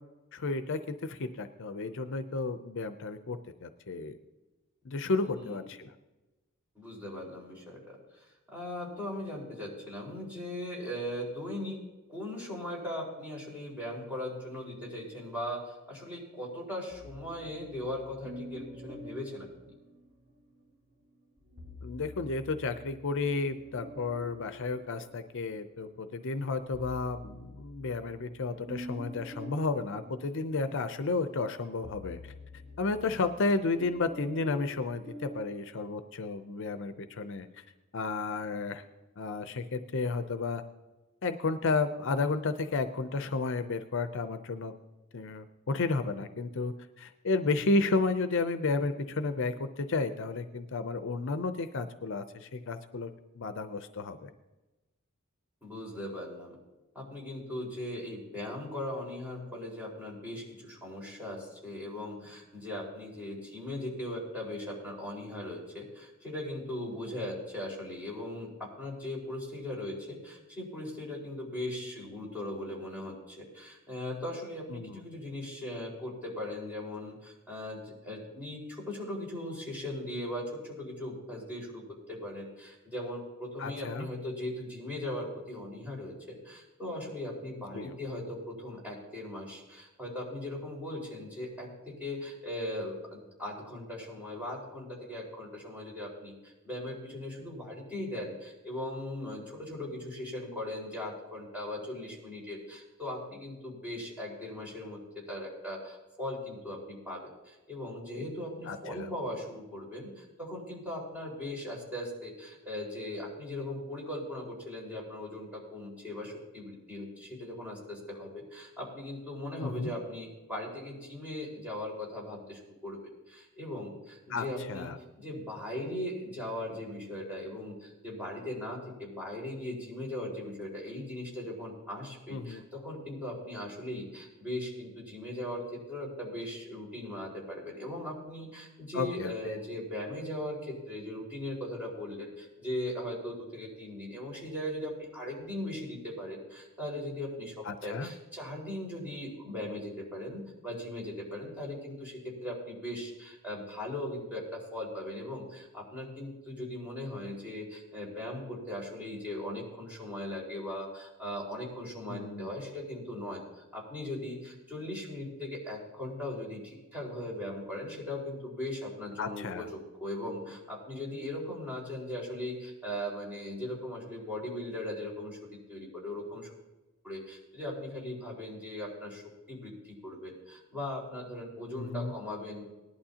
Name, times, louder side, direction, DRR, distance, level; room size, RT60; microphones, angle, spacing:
voice 1, 0.3-4.2 4.8-5.9 21.8-32.3 32.8-37.5 37.9-38.8 39.2-40.6 41.2-44.7 45.1-54.3 74.7-75.0 83.6-84.1 87.7-87.9 108.6-109.1 119.6-119.9 124.3-125.0 132.3-132.6 138.9-139.6 147.6-148.1 162.1-162.5 169.2-169.7 181.8-182.1, left 3 dB, 60° left, 10 dB, 0.6 m, -32 dB
voice 2, 5.2-5.6 6.7-8.0 8.5-11.8 12.1-19.5 55.6-56.5 56.9-81.8 82.1-123.0 123.3-124.9 125.2-169.7 170.0-175.4 175.7-176.5 177.0-179.2 179.5-182.6, left 1 dB, 5° right, -5 dB, 4.5 m, -39 dB
sound 1, 16.9-20.4 21.4-25.8 26.2-35.5, left 1 dB, 30° right, 4.0 m, -47 dB
19.0 x 11.5 x 2.8 m, 1.1 s
head